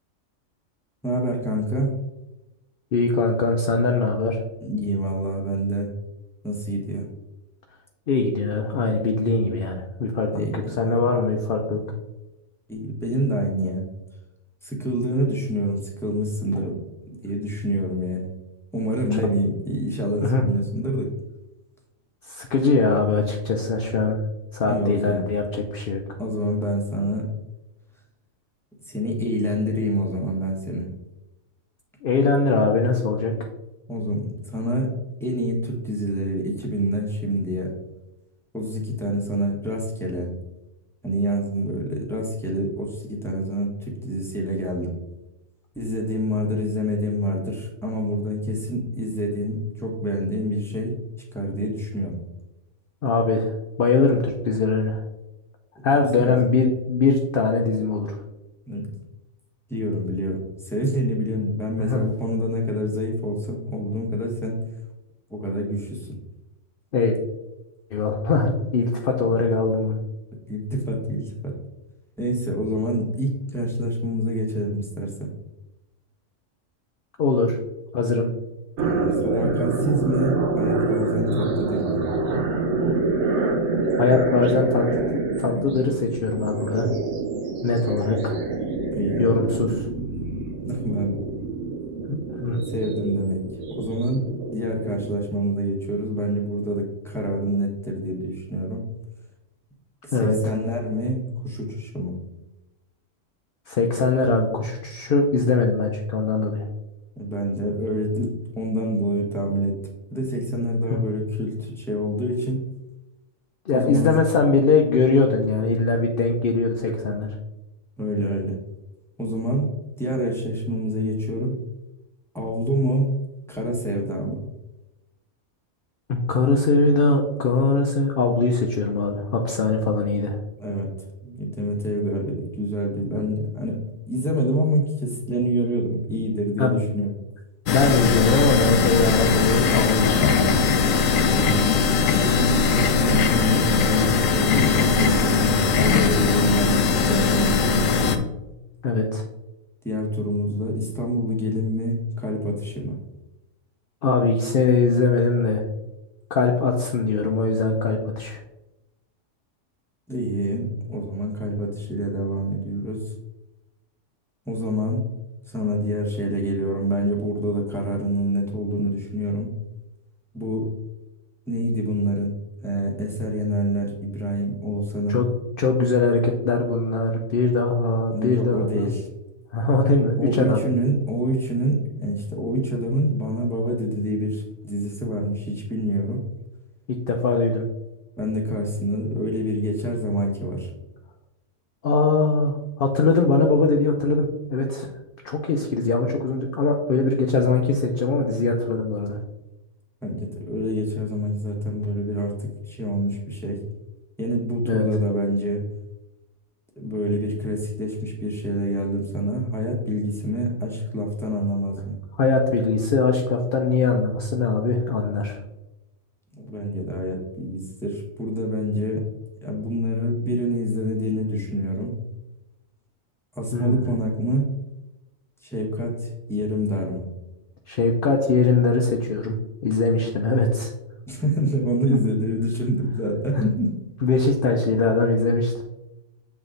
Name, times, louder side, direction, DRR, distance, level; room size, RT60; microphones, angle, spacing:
voice 1, 1.0-1.9 4.6-5.9 6.4-7.1 10.3-10.8 11.1-11.2 11.7-11.9 12.7-13.8 14.6-16.7 17.2-18.3 18.7-21.1 24.6-25.2 26.2-27.2 28.9-30.9 33.9-34.9 35.2-37.7 38.5-40.3 41.0-44.9 45.7-51.0 51.3-52.2 56.2-56.4 58.7-58.9 59.7-64.6 65.3-66.2 69.3-69.4 70.5-71.5 72.2-75.3 78.9-82.0 88.9-89.3 90.6-91.2 92.7-93.4 93.7-94.2 94.5-98.9 100.0-102.2 107.2-109.8 110.1-112.6 113.7-114.1 118.0-118.6 119.2-119.7 120.0-121.6 122.3-123.1 123.5-124.4 130.6-130.9 131.2-133.8 134.1-137.1 141.3-141.8 142.1-148.1 149.8-153.0 160.1-163.0 164.5-165.1 165.5-169.5 170.3-170.7 171.5-172.3 172.6-175.2 178.1-179.1 180.2-186.2 188.2-190.7 200.0-203.6 204.2-205.6 206.8-212.0 216.4-219.0 219.4-222.0 223.4-224.5 225.4-227.1 231.1-233.7, equal, ahead, -2 dB, 1.2 m, -26 dB
voice 2, 2.9-4.4 8.1-11.8 19.1-19.2 20.2-20.4 22.3-24.2 24.5-26.0 32.0-33.3 53.0-53.5 53.8-55.0 55.8-58.2 61.8-62.0 66.9-67.2 67.9-70.0 77.2-77.6 77.9-78.3 84.0-84.9 85.4-86.9 87.6-88.4 89.2-89.9 92.1-92.6 100.1-100.4 103.7-106.7 110.9-111.0 113.7-117.3 126.1-130.4 133.1-133.2 136.6-136.9 137.7-140.3 148.8-149.2 154.0-155.6 156.3-158.4 175.1-175.3 175.6-178.9 179.5-180.7 186.9-187.6 191.8-194.9 195.2-199.2 204.7-204.9 212.2-215.4 223.5-223.9 227.7-229.4 229.6-230.7 231.9-232.0 233.3-233.4 234.0-235.5, left 3 dB, 55° left, 2 dB, 0.7 m, -21 dB
sound 1, 78.8-95.1, right 3 dB, 65° right, 1.0 m, -26 dB
Old desktop pc booting, 137.7-148.2, left 5 dB, 85° left, 1.0 m, -20 dB
7.8 x 3.5 x 3.8 m, 0.97 s
omnidirectional pair, 1.3 m